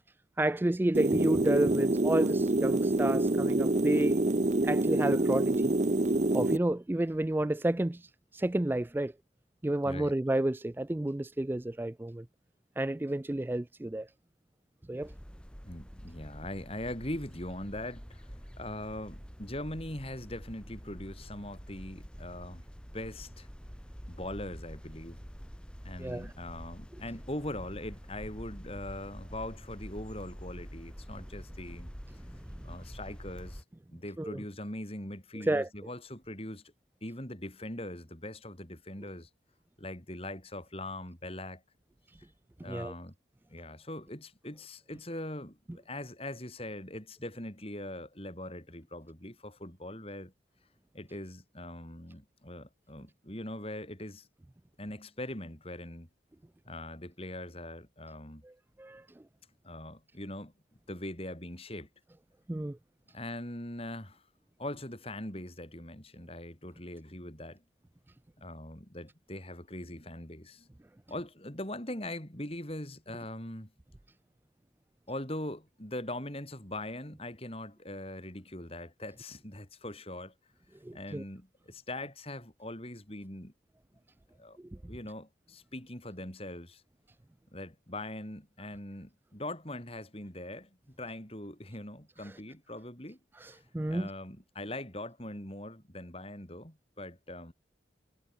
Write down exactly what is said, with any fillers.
I actually see like the youth with all these young stars coming up. They actually have a prodigy of, you know even when you want a second second life, right? Given one more Right. revival state, I think Bundesliga is the right moment, and it eventually helps you there. So yep. Mm, Yeah, I, I agree with you on that. Uh, Germany has definitely produced some of the uh, best ballers, I believe. Yeah. And um, and overall, it I would uh, vouch for the overall quality. It's not just the uh, strikers. They've Mhm. produced amazing midfielders. They've Exactly. also produced even the defenders, the best of the defenders, like the likes of Lam, Belak. Yeah. Uh, yeah, so it's it's it's a, as as you said, it's definitely a laboratory probably for football, where it is um, uh, uh, you know where it is an experiment wherein uh, the players are um, uh, you know the way they are being shaped. Hmm. And uh, also the fan base that you mentioned, I totally agree with that, um, that they have a crazy fan base. Also, the one thing I believe is, um, although the dominance of Bayern, I cannot uh, ridicule that. That's that's for sure. Yeah. And stats have always been, uh, you know, speaking for themselves. That Bayern and Dortmund has been there trying to, you know, compete probably. Hmm. Um, I like Dortmund more than Bayern though, but um,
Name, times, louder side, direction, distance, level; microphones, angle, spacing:
voice 1, 0.4-4.2 4.6-5.7 6.3-9.1 9.6-12.3 12.8-14.1 14.9-15.1 26.0-26.3 34.2-34.4 35.4-35.7 42.7-42.9 58.4-58.5 58.8-59.0 62.5-62.8 80.8-81.2 92.2-92.4 93.4-94.1, right 1 dB, 10° right, 0.3 m, -30 dB
Rocket boost, 0.9-6.6, right 2 dB, 40° right, 0.7 m, -27 dB
voice 2, 9.8-10.2 15.6-22.7 22.9-23.5 24.1-25.2 25.8-31.9 32.6-33.6 33.9-36.6 37.0-39.3 39.8-41.6 42.6-43.1 43.5-50.3 50.9-54.3 54.8-56.1 56.7-58.4 59.6-60.5 60.9-61.9 63.1-64.2 64.6-67.6 68.4-70.7 71.1-73.7 75.1-80.3 80.9-83.5 84.4-84.6 84.9-86.8 87.5-93.6 93.9-97.5, left 1 dB, 30° left, 5.3 m, -41 dB
sound 1, 15.0-33.6, equal, 5° left, 7.2 m, -47 dB
head